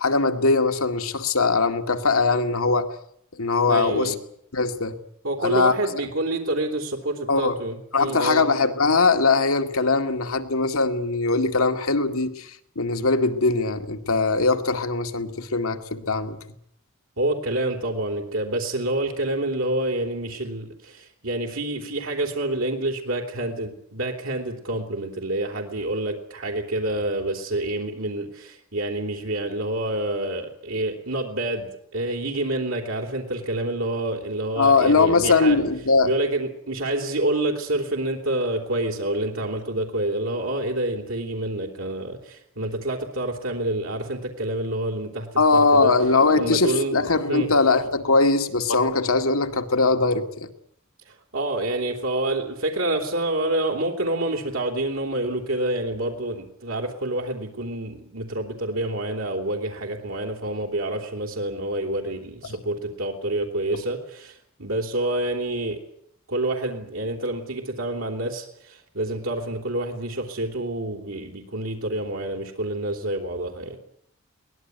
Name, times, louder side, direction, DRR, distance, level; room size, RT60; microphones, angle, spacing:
voice 1, 0.0-2.9 3.4-4.1 4.5-4.9 5.4-5.7 7.3-7.6 7.9-12.5 12.8-16.4 34.6-36.1 45.4-50.5 62.5-62.6, left 3 dB, 80° left, 7 dB, 2.2 m, -21 dB
voice 2, 3.7-4.2 5.2-8.5 17.2-35.6 36.0-45.9 46.4-47.0 47.3-47.5 51.1-65.8 66.3-73.8, right 1 dB, 70° right, 2 dB, 3.4 m, -28 dB
23.0 x 19.5 x 9.4 m, 0.72 s
head